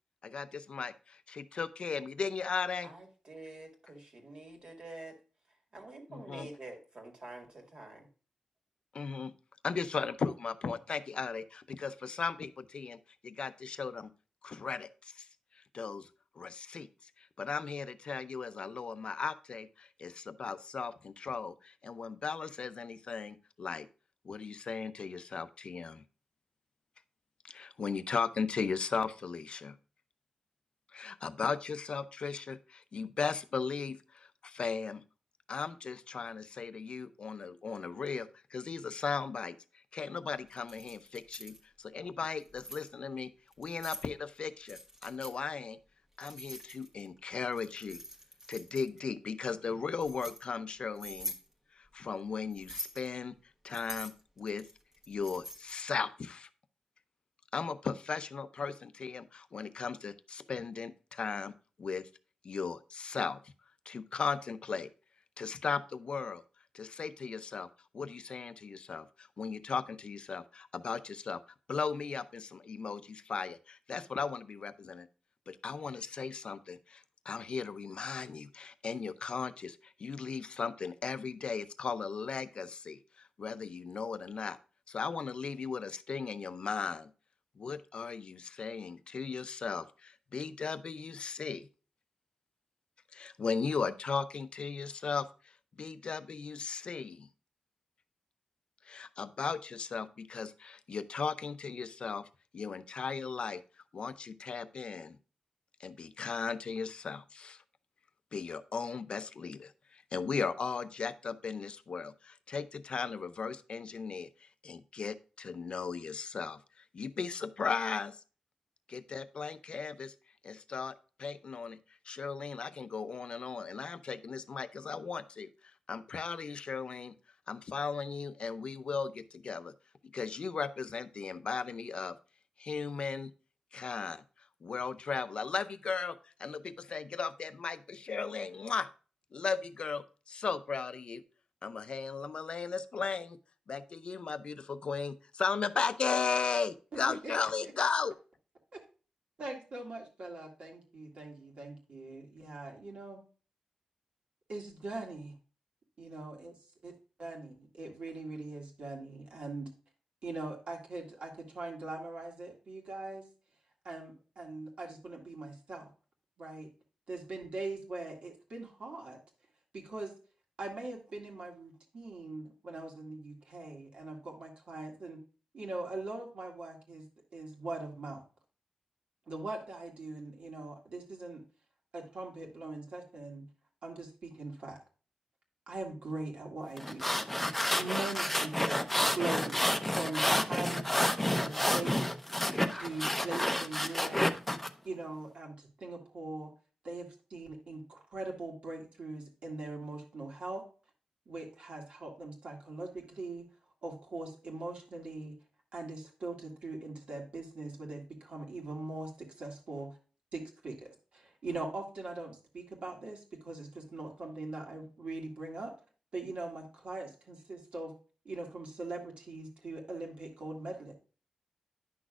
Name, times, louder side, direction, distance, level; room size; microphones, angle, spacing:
voice 1, 0.2-2.9 6.1-6.5 8.9-9.3 9.6-14.1 14.4-15.3 15.5-16.1 16.4-23.9 24.2-26.0 27.4-29.8 30.9-35.0 35.5-39.6 39.9-43.3 43.6-45.8 46.2-48.0 48.5-51.3 51.7-53.3 53.6-54.7 55.1-56.5 57.5-61.5 61.8-62.1 62.4-63.5 63.9-64.9 65.4-66.4 66.7-67.7 67.9-71.4 71.7-75.1 75.5-84.6 84.9-87.1 87.6-91.7 93.1-95.5 95.8-97.3 98.8-102.3 102.5-103.6 103.9-105.2 105.8-107.6 108.3-116.6 116.9-118.2 118.9-120.1 120.4-121.8 122.1-125.5 125.9-127.1 127.5-129.7 130.1-132.2 132.6-133.3 133.7-134.2 134.6-138.9 139.3-141.2 141.6-143.4 143.7-148.2, left 5 dB, 55° left, 0.5 m, -37 dB
voice 2, 2.8-5.2 5.5-8.1, right 2 dB, 45° right, 2.0 m, -48 dB
Keys jangling, 40.5-41.6 42.3-42.9 43.5-44.1 44.7-45.4 46.2-47.1 47.5-49.0 49.6-50.4 51.0-51.5 52.5-53.1 53.7-55.8, equal, 20° right, 1.3 m, -44 dB
voice 3, 149.4-153.2 154.5-155.4 156.0-156.6 156.8-156.9 157.2-159.7 160.2-163.3 163.8-165.9 166.4-166.7 167.1-169.2 169.7-170.1 170.6-175.2 175.5-177.1 177.3-178.2 179.3-181.4 181.9-183.5 183.8-184.8 185.7-187.1 187.8-188.8 189.1-190.9 191.3-192.0 192.7-194.2 194.8-196.5 196.8-200.7 201.3-203.5 203.8-205.3 205.7-210.0 210.3-215.7 216.1-217.9 218.3-220.9, right 2 dB, 60° right, 2.0 m, -41 dB
sound 1, 186.8-194.7, left 1 dB, 5° left, 0.7 m, -30 dB
10.0 x 6.1 x 2.4 m
wide cardioid pair, 135°, 2 cm